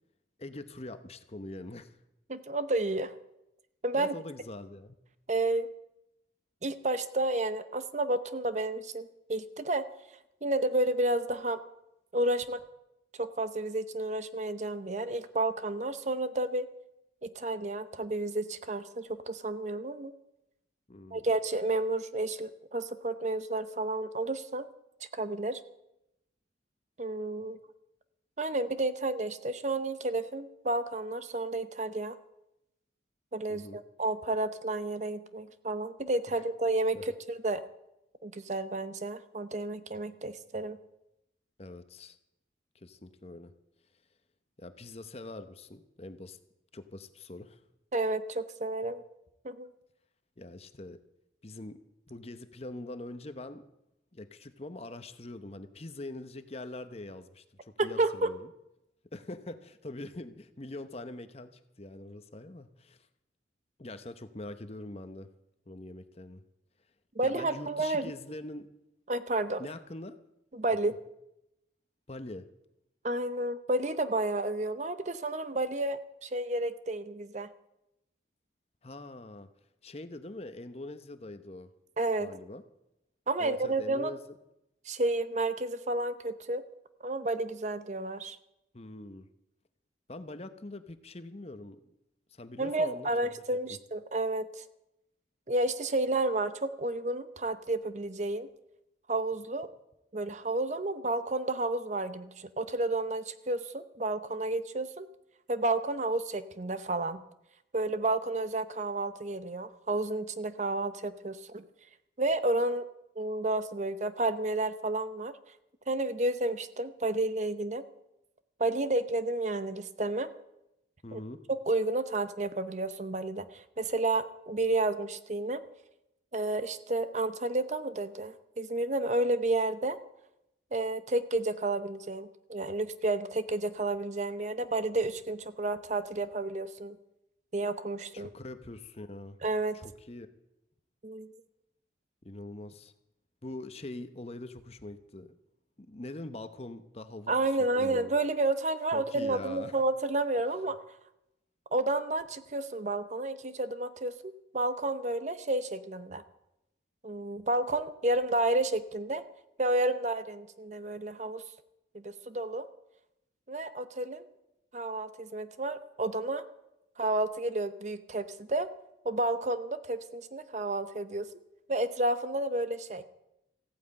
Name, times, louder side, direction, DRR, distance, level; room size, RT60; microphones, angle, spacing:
voice 1, 0.4-2.0 3.9-5.0 20.9-21.3 33.5-33.8 36.3-36.4 36.9-37.0 41.6-42.2 42.7-43.5 44.6-46.4 46.7-47.6 50.4-51.0 51.4-51.8 52.1-53.6 54.1-58.5 59.1-63.0 63.8-65.3 65.7-66.4 67.2-68.7 69.6-70.2 72.1-72.5 78.8-79.5 79.8-81.7 82.2-82.6 83.4-84.2 88.7-89.3 90.1-91.8 92.3-93.4 93.7-93.8 121.0-121.4 138.1-139.4 139.7-140.3 142.2-142.9 143.4-145.4 145.8-147.3 147.8-148.1 148.9-149.8, left 2 dB, 35° left, 10 dB, 0.9 m, -43 dB
voice 2, 2.3-3.1 3.8-4.1 5.3-5.7 6.6-9.9 10.4-11.6 12.1-12.6 13.2-16.7 17.2-20.1 21.1-24.7 25.1-25.6 27.0-27.6 28.4-32.2 33.3-37.6 38.2-40.8 47.9-49.0 49.4-49.7 57.8-58.3 67.2-68.1 69.1-69.7 70.5-70.9 73.0-77.5 82.0-82.3 83.3-84.1 84.9-86.6 87.0-88.4 92.6-94.6 95.5-98.5 99.1-99.7 100.1-105.1 105.5-107.2 107.7-111.6 112.2-112.9 113.2-115.3 115.9-117.8 118.6-120.3 121.1-121.2 121.5-125.6 126.3-130.0 130.7-137.0 137.5-138.3 139.4-139.8 141.0-141.3 147.3-150.8 151.7-156.2 157.0-159.2 159.6-161.4 161.9-162.7 163.5-164.2 164.7-166.4 167.0-168.7 169.0-171.3 171.7-173.0, right 2 dB, 40° right, 12 dB, 0.7 m, -31 dB
15.0 x 9.2 x 8.6 m, 0.85 s
head